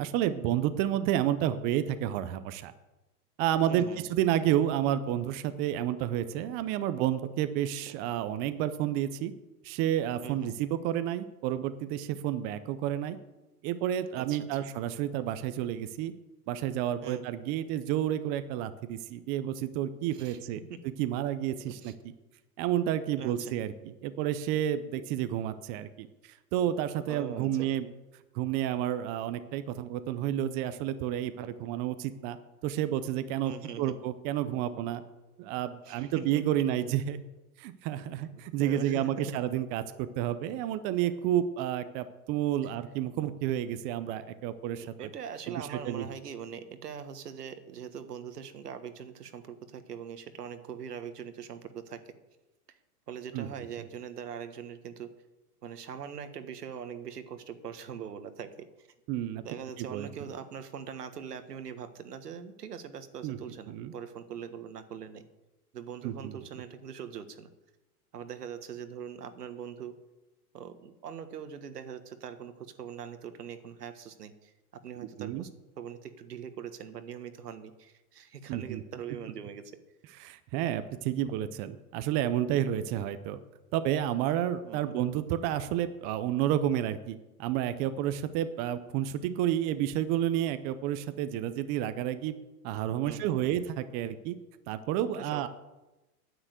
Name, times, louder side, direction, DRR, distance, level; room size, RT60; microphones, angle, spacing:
voice 1, 0.0-2.7 3.4-9.3 9.6-13.2 13.6-16.1 16.5-20.6 21.0-21.9 22.6-23.7 24.0-26.1 26.5-27.9 28.3-32.4 32.6-35.0 35.4-37.2 37.6-44.8 45.5-46.1 53.3-53.5 59.1-59.4 59.8-60.1 63.2-63.4 63.7-63.9 66.0-66.4 75.0-75.5 78.5-78.8 80.2-83.4 83.7-92.3 92.6-94.3 94.7-95.5, right 11 dB, 20° right, 12 dB, 0.4 m, -30 dB
voice 2, 3.7-4.0 7.8-7.9 10.2-10.5 14.2-14.7 17.0-17.3 20.1-20.8 21.6-21.9 23.2-23.5 27.1-27.7 33.4-34.0 35.8-36.5 38.1-39.4 42.6-42.7 44.8-52.0 53.1-55.1 55.6-58.9 59.4-65.3 65.7-67.5 68.1-70.0 70.5-75.5 75.8-79.7 84.6-84.9 93.0-93.5 95.0-95.5, right 7 dB, 85° right, 10 dB, 1.5 m, -42 dB
9.9 x 8.9 x 8.0 m, 1.0 s
hypercardioid pair, 130°, 46 cm